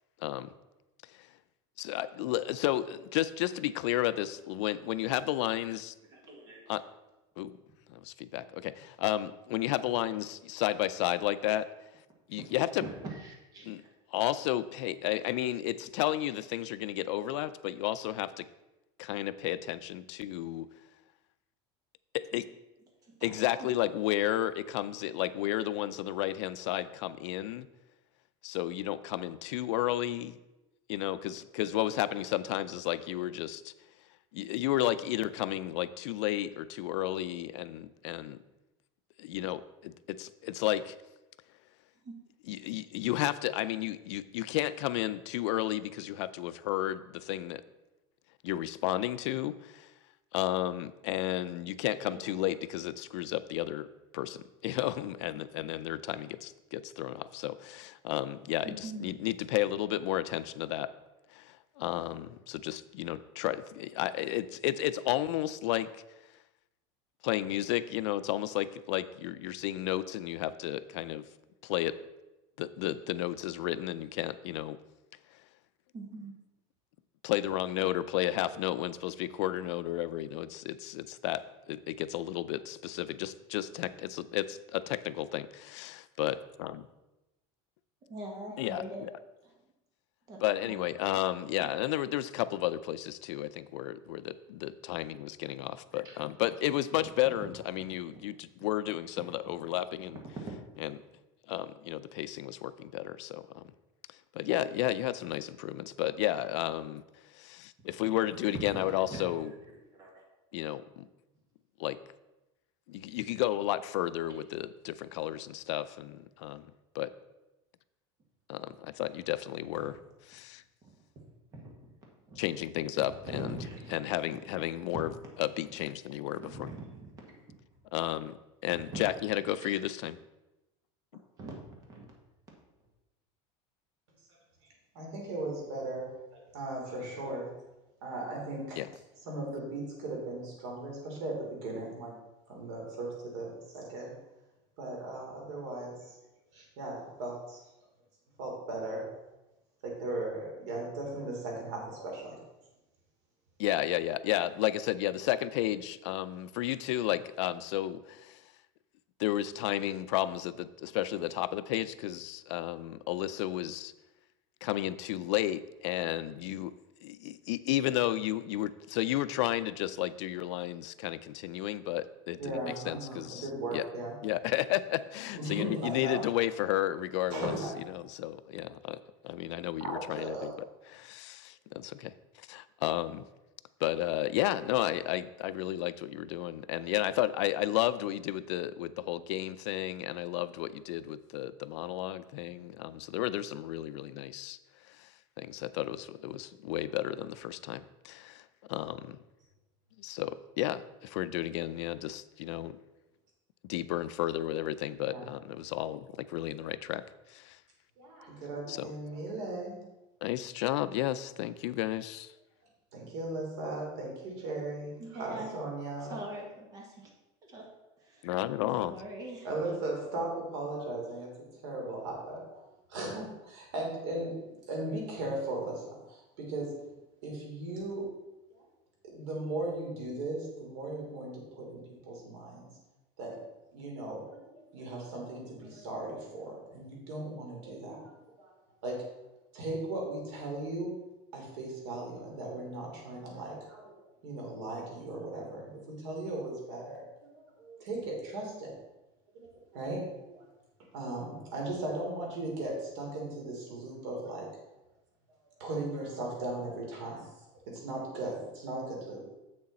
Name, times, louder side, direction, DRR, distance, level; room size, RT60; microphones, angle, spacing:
voice 1, 0.2-0.5 1.2-1.3 1.8-5.9 6.7-6.8 7.4-7.6 7.9-11.7 12.3-12.8 13.6-13.8 14.1-18.5 19.0-20.7 22.1-22.5 23.2-27.7 28.4-30.4 30.9-33.7 34.3-38.4 39.2-40.9 42.5-47.6 48.4-49.9 50.3-53.9 54.1-60.9 61.3-65.9 67.2-71.2 71.6-72.0 72.6-74.8 77.2-86.9 88.6-89.1 90.4-100.2 100.8-100.9 101.5-103.6 104.3-107.0 107.3-109.5 110.5-111.1 111.8-112.0 112.9-116.7 116.9-117.1 118.5-120.0 120.3-120.6 122.4-123.6 123.9-125.1 125.4-126.7 127.9-128.4 128.6-130.2 138.8-138.9 153.6-158.4 159.2-163.9 164.6-166.7 167.0-173.8 174.2-177.5 177.9-180.5 180.9-182.1 182.5-183.2 183.8-194.6 194.9-195.1 195.4-198.4 198.7-199.2 200.0-202.8 203.7-207.0 207.3-207.6 208.7-208.9 210.2-212.3 218.2-219.0, left 14 dB, 85° left, 15 dB, 0.4 m, -32 dB
voice 2, 6.1-6.6 12.3-12.5 12.8-13.9 23.0-23.7 42.0-42.2 52.1-52.3 58.6-59.0 75.9-76.4 88.1-89.0 89.4-89.5 90.3-90.4 90.6-90.8 91.6-91.7 96.0-96.2 109.1-109.6 109.9-110.1 119.8-120.0 121.5-121.9 122.3-122.4 122.9-123.9 124.3-124.4 126.4-127.4 128.7-129.2 129.6-129.8 131.4-132.1 215.0-215.5 216.1-217.1 217.4-217.6 218.0-218.3 218.6-219.5, right 2 dB, 25° right, 0 dB, 1.5 m, -43 dB
voice 3, 134.9-137.5 138.0-138.8 139.3-142.1 142.5-144.1 144.8-146.1 146.5-147.6 148.4-149.0 149.8-152.4 172.4-174.1 175.4-176.2 177.3-177.8 179.8-180.5 205.0-205.2 208.0-209.8 212.9-216.1 219.4-221.3 221.6-222.6 222.9-226.7 227.2-228.1 228.5-228.7 229.0-232.7 233.2-233.4 233.7-234.4 234.7-238.5 238.8-238.9 239.5-240.9 241.3-243.9 244.2-247.0 247.3-248.7 249.3-249.5 249.7-250.4 250.9-254.5 255.6-257.2 257.7-259.3, right 2 dB, 90° right, -1 dB, 3.1 m, -37 dB
7.8 x 6.3 x 4.2 m, 0.99 s
cardioid pair, 175°, 14 cm